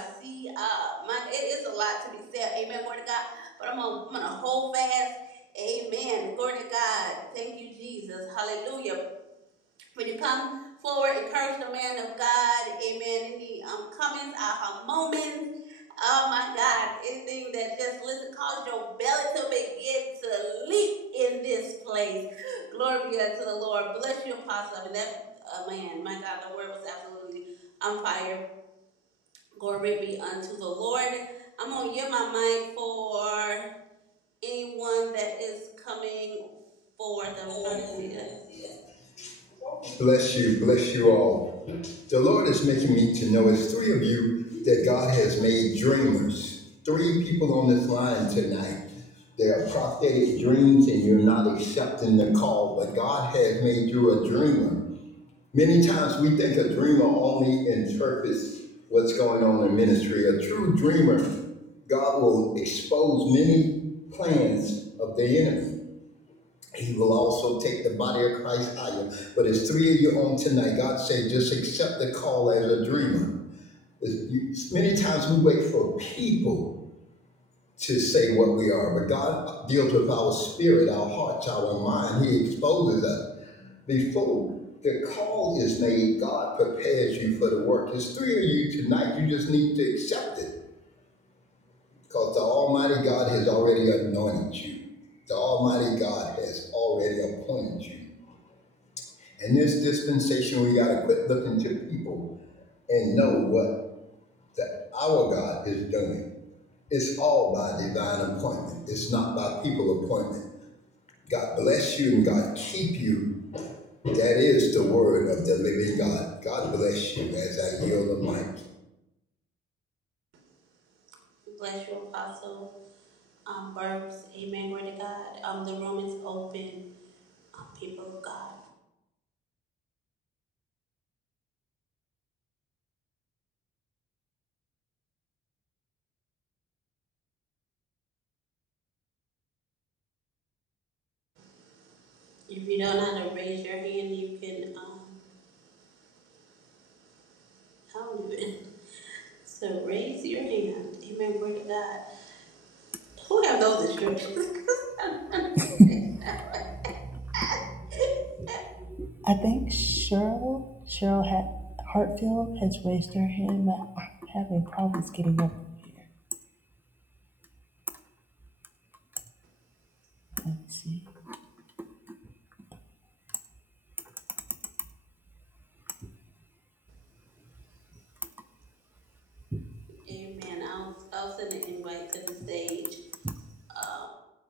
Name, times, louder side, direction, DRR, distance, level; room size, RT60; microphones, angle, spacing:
voice 1, 0.0-9.0 9.9-25.1 25.4-27.4 27.8-28.4 29.5-33.7 34.4-36.5 37.0-38.3 121.5-122.7 123.5-126.8 127.5-128.5 141.4-141.5 141.9-145.3 147.9-155.5 155.9-156.0 156.2-156.9 157.3-157.6 157.9-158.1 158.5-158.6 180.1-183.0 183.7-184.1, right 5 dB, 85° right, 2 dB, 3.6 m, -31 dB
voice 2, 37.5-38.7 39.2-39.3 39.6-46.6 46.8-48.8 49.4-54.8 55.5-58.6 58.9-61.4 61.8-63.7 64.1-65.7 66.7-73.3 74.0-76.6 77.8-84.4 84.8-90.5 92.1-94.8 95.3-98.1 99.2-102.2 102.9-103.8 104.6-106.2 106.9-110.4 111.2-113.2 113.5-113.7 114.0-118.4, left 1 dB, 35° left, 1 dB, 4.9 m, -24 dB
voice 3, 159.2-160.6 160.9-161.4 161.9-164.1 164.3-165.5 170.4-171.0 179.5-179.6, right 1 dB, 10° right, 9 dB, 0.8 m, -25 dB
17.5 x 8.0 x 4.5 m, 0.90 s
cardioid pair, 90°, 20 cm